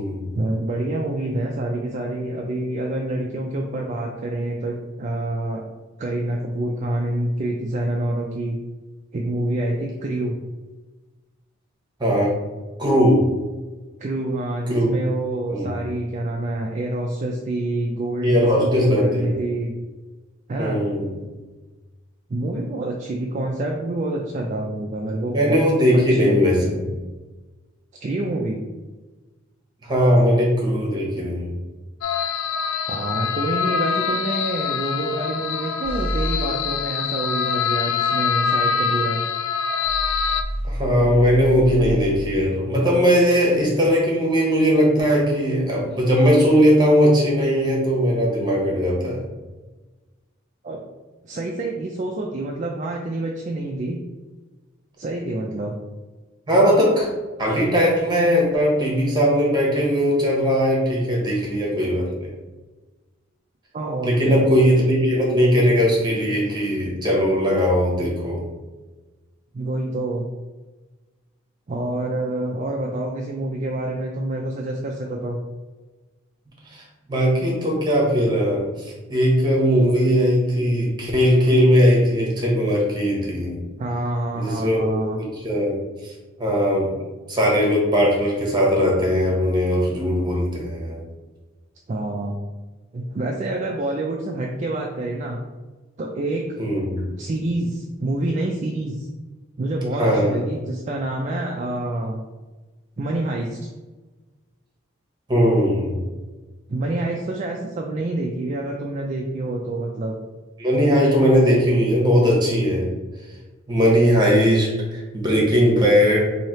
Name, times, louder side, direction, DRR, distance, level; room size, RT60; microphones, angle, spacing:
voice 1, 0.3-5.6 6.0-8.6 9.1-10.4 14.0-19.7 20.5-20.8 22.3-25.6 25.9-26.6 28.0-28.6 32.9-39.2 50.6-50.8 51.2-54.0 55.0-55.8 63.7-64.4 66.3-66.4 69.5-70.3 71.7-75.4 83.8-85.2 91.9-92.4 92.9-95.4 96.0-96.4 97.2-99.1 99.6-102.2 103.0-103.6 106.7-110.2, right 1 dB, 40° right, 0 dB, 0.4 m, -27 dB
voice 2, 12.0-12.3 12.8-13.2 14.7-14.9 15.5-15.7 18.2-19.3 20.6-21.1 25.3-26.9 29.8-31.5 40.6-49.2 56.5-57.1 57.4-62.3 64.0-68.4 76.7-76.8 77.1-78.6 79.1-83.6 84.3-85.8 86.4-86.9 87.3-91.0 96.6-97.0 100.0-100.4 105.3-106.0 110.6-112.9 113.7-116.2, equal, 20° right, -3 dB, 1.0 m, -19 dB
sound 1, 32.0-40.4, left 6 dB, 80° left, 0.3 m, -24 dB
sound 2, 35.8-36.4 39.8-42.0, equal, 10° left, 1.1 m, -29 dB
3.2 x 2.8 x 4.1 m, 1.2 s
head